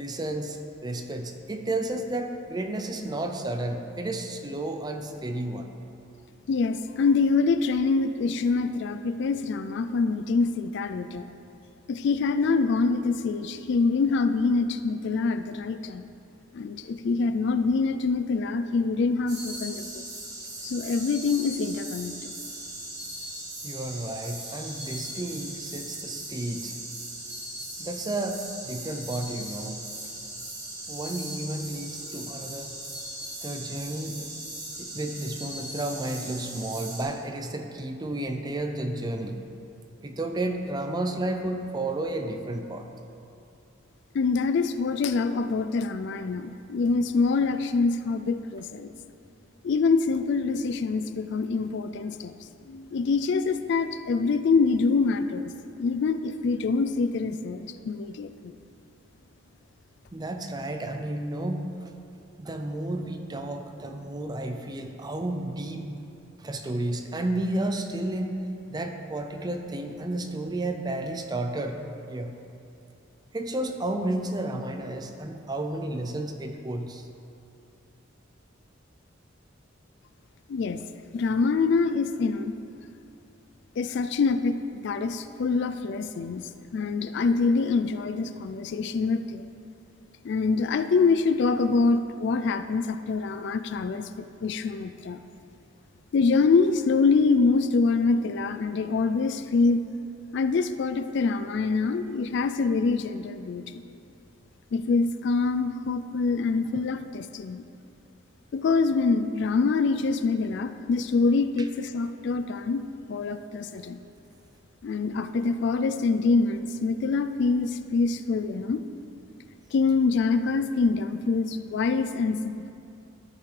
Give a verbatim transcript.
listens, respects. It tells us that greatness is not sudden, it is slow and steady one. Yes, and the early training with Vishwamitra prepares Rama for meeting Sita later. If he had not gone with the sage, he wouldn't have been at Mithila at the right time. And if he had not been at Mithila, he wouldn't have broken the bow. So everything is interconnected. You are right, and destiny sets the stage. That's a different part, you know. One event leads to another. The journey with Vishwamitra might look small, but it is the key to the entire the journey. Without it, Rama's life would follow a different path. And that is what I love about the Ramayana. Even small actions have big results. Even simple decisions become important steps. It teaches us that everything we do matters, even if we don't see the result immediately. That's right, and you know, the more we talk, the more I feel how deep the story is, and we are still in that particular thing, and the story had barely started here. It shows how rich the Ramayana is and how many lessons it holds. Yes, Ramayana is, you know, is such an epic that is full of lessons, and I really enjoy this conversation with you. And I think we should talk about what happens after Rama travels with Vishwamitra. The journey slowly moves toward Mithila, and I always feel at this part of the Ramayana, it has a very gentle beauty. It feels calm, hopeful, and full of destiny. Because when Rama reaches Mithila, the story takes a softer turn all of the sudden. And after the forest and demons, Mithila feels peaceful, you know. King Janaka's kingdom feels wise and safe.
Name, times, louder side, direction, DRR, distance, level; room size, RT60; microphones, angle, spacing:
voice 1, 0.0-5.7 23.6-26.8 27.8-29.8 30.9-32.7 33.4-34.2 34.8-39.4 40.0-42.9 60.1-61.9 62.4-65.9 66.4-68.4 68.7-71.8 72.1-72.4 73.3-77.1, right 1 dB, 20° right, 5 dB, 0.5 m, -32 dB
voice 2, 6.5-11.3 11.9-16.1 16.5-20.0 20.6-22.3 44.1-48.9 49.6-52.3 52.7-55.5 55.8-58.5 80.5-80.8 81.1-82.5 83.8-89.4 90.2-95.2 96.1-99.8 100.3-103.8 104.7-107.6 108.5-112.8 113.1-114.0 114.8-118.8 119.7-122.7, left 4 dB, 60° left, 11 dB, 0.3 m, -25 dB
sound 1, 19.3-37.0, right 1 dB, 35° right, 2.1 m, -39 dB
13.0 x 5.9 x 3.3 m, 2.6 s
head